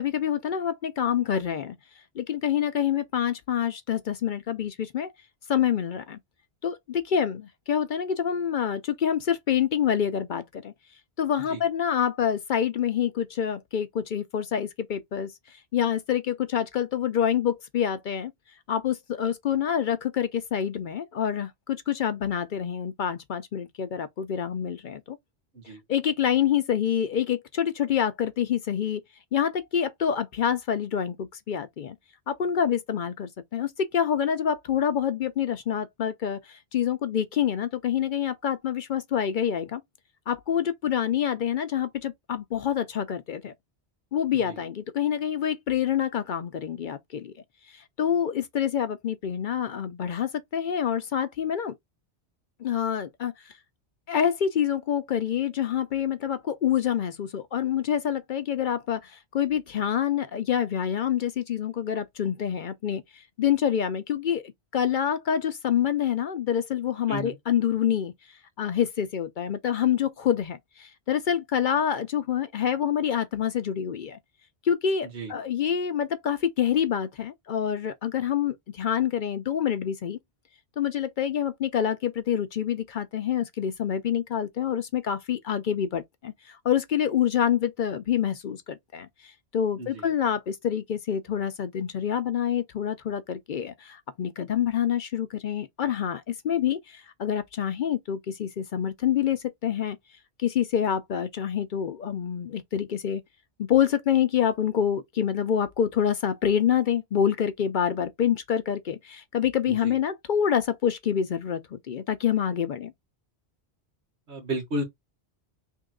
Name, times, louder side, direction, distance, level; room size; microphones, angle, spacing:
voice 1, 0.0-5.1 5.5-6.2 6.6-10.7 11.2-18.3 18.7-25.2 25.6-29.0 29.3-32.0 32.3-39.8 40.3-43.5 44.1-47.3 47.6-51.7 52.6-53.6 54.1-74.2 74.6-80.2 80.8-100.0 100.4-103.2 103.6-112.9, left 9 dB, 60° left, 0.6 m, -27 dB
voice 2, 114.3-114.8, right 1 dB, 85° right, 1.7 m, -32 dB
3.6 x 2.9 x 3.7 m
omnidirectional pair, 1.1 m